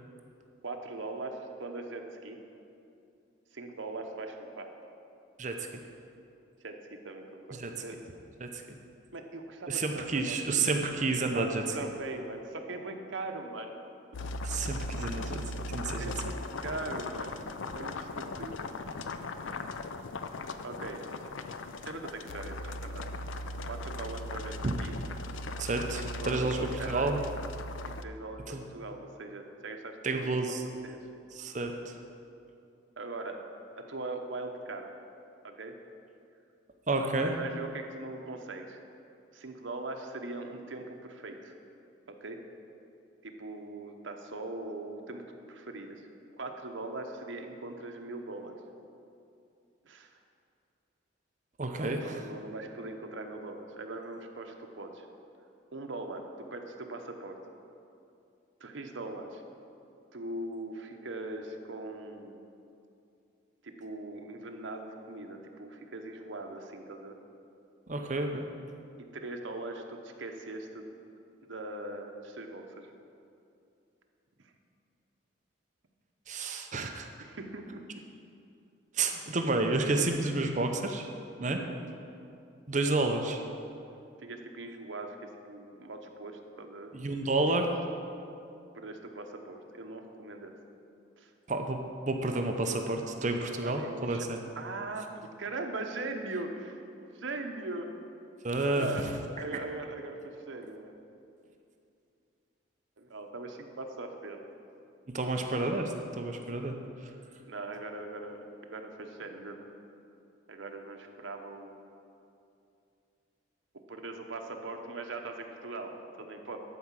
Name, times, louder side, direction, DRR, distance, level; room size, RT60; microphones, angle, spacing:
voice 1, 0.6-2.4 3.5-4.7 6.6-8.0 9.1-10.4 11.1-11.5 11.7-13.9 16.0-18.6 20.6-21.0 21.8-23.1 23.7-25.0 26.0-26.5 26.8-27.3 28.0-30.3 30.8-31.0 33.0-33.4 33.8-34.9 35.4-35.8 37.2-38.8 39.3-41.5 42.1-42.4 43.2-45.2 45.5-46.0 46.4-48.5 49.9-50.1 51.8-55.1 55.7-56.2 56.5-57.4 58.6-59.4 60.1-62.4 63.6-67.2 69.1-70.8 71.4-72.9 77.2-77.8 81.5-81.9 84.2-86.9 87.4-87.6 88.7-90.5 91.2-91.3 93.6-94.3 94.6-97.9 98.7-99.0 99.4-101.0 103.0-104.4 107.5-109.6 110.5-111.8 113.9-116.6, right 2 dB, 75° right, 4 dB, 0.9 m, -40 dB
voice 2, 9.7-11.6 14.4-15.4 15.7-16.1 24.6-24.7 25.6-26.6 26.9-27.2 28.5-28.6 30.0-30.6 31.3-31.9 36.9-37.3 51.6-52.2 67.9-68.5 76.3-77.1 78.9-81.1 81.4-81.6 82.7-83.4 86.9-87.7 91.5-91.8 92.1-94.4 98.4-99.1 105.1-106.8, right 2 dB, 40° right, 4 dB, 0.6 m, -30 dB
sound 1, 14.1-28.0, left 2 dB, 75° left, 0.5 m, -38 dB
12.0 x 4.8 x 7.4 m, 2.6 s
head